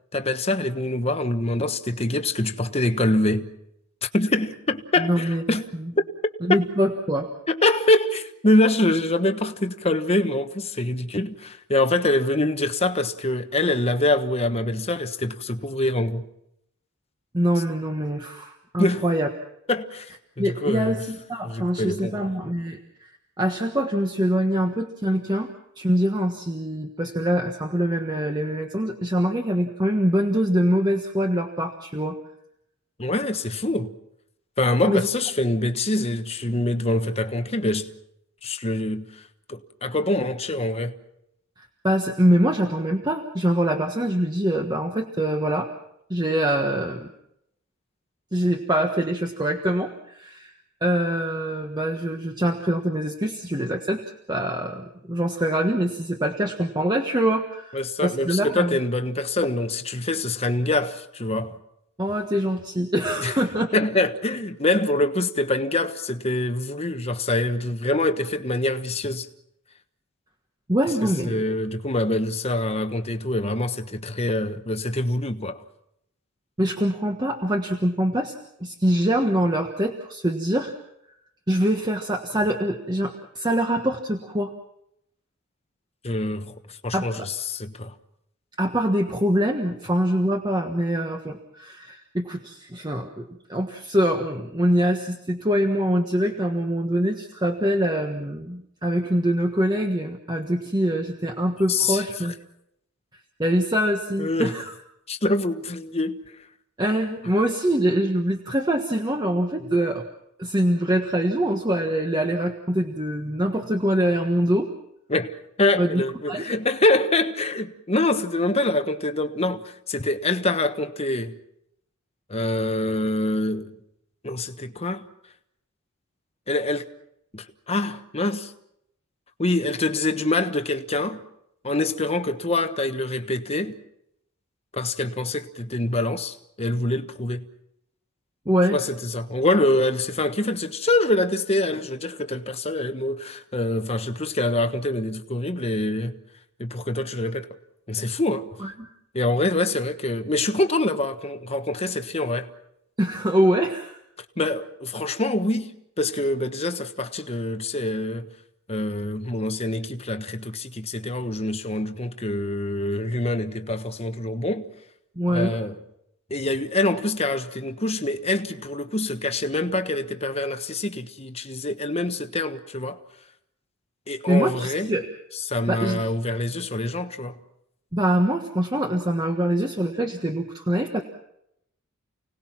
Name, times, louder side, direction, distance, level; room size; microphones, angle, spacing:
voice 1, 0.1-3.5 4.0-5.7 6.0-6.1 6.5-6.6 7.5-16.3 18.8-19.1 19.7-21.0 21.4-22.3 33.0-33.9 34.6-37.9 38.4-39.2 39.5-40.9 57.7-61.6 63.2-63.4 63.7-69.3 71.2-75.6 86.0-87.9 101.7-102.0 104.2-104.5 105.1-106.2 109.6-109.7 115.1-121.3 122.3-123.7 124.2-125.1 126.5-126.8 127.3-128.5 129.4-131.2 131.6-133.7 134.7-137.4 138.7-146.2 146.6-147.5 147.9-148.5 149.1-152.5 154.4-158.3 158.7-164.7 165.3-165.8 166.3-173.0 174.1-175.0 175.5-177.4, left 2 dB, 30° left, 1.2 m, -25 dB
voice 2, 5.0-5.4 5.8-5.9 6.4-7.3 17.3-19.3 20.4-23.1 23.4-32.2 34.9-35.1 41.6-45.7 46.1-47.1 48.3-50.6 50.8-54.0 54.3-58.8 62.0-63.7 70.7-71.4 76.6-78.3 78.6-80.7 81.5-84.5 86.9-87.3 88.6-102.3 103.4-104.6 106.8-110.0 110.4-114.7 115.8-116.5 138.4-138.8 148.6-148.7 153.0-154.0 165.2-165.5 174.3-175.0 175.7-176.0 177.9-181.0, equal, 20° right, 1.4 m, -24 dB
30.0 x 19.0 x 6.0 m
head